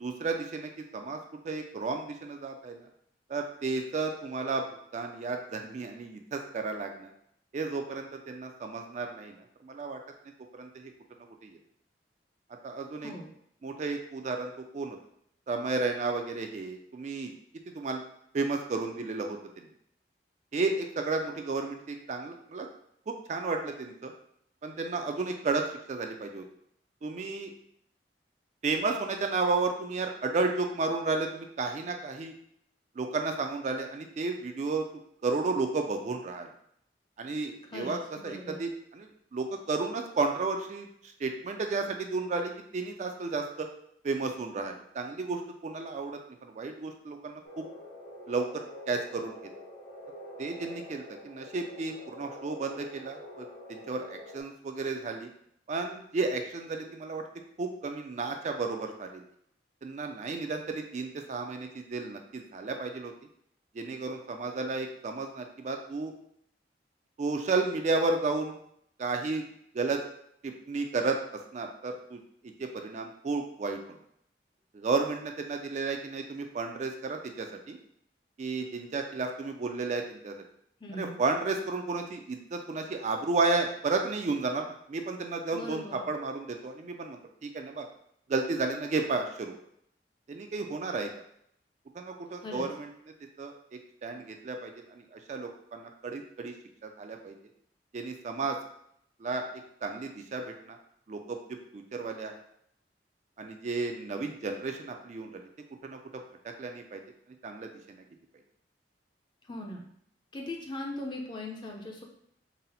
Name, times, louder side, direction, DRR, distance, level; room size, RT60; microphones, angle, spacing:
voice 1, 0.0-1.2 1.4-2.9 3.3-4.6 4.9-7.1 7.5-9.4 9.6-10.0 10.6-10.9 11.4-11.5 12.6-13.1 13.6-15.0 15.5-17.3 17.7-18.0 18.3-19.7 20.5-22.7 23.1-24.1 24.6-26.4 27.0-27.5 28.6-32.3 33.0-34.8 35.2-36.5 37.2-43.7 44.0-47.6 48.3-49.4 50.4-55.3 55.7-57.2 57.6-59.2 59.8-63.1 63.7-66.1 67.2-68.5 69.0-69.4 69.7-70.0 70.4-72.2 72.6-74.0 74.7-77.8 78.4-80.4 81.0-87.9 88.3-89.5 90.3-91.1 91.9-92.9 93.4-96.5 96.8-97.3 97.9-98.6 99.2-99.4 99.8-100.8 101.1-102.3 103.4-105.4 105.8-107.0 107.4-108.0, right 3 dB, 40° right, 4 dB, 0.3 m, -33 dB
voice 2, 37.7-38.6 80.8-81.2 85.5-86.0 92.4-92.7 109.5-109.8 110.3-112.0, left 1 dB, 25° left, 0 dB, 0.5 m, -39 dB
sound 1, 47.4-54.4, left 1 dB, 70° left, 1.3 m, -46 dB
4.0 x 2.0 x 4.0 m, 0.70 s
head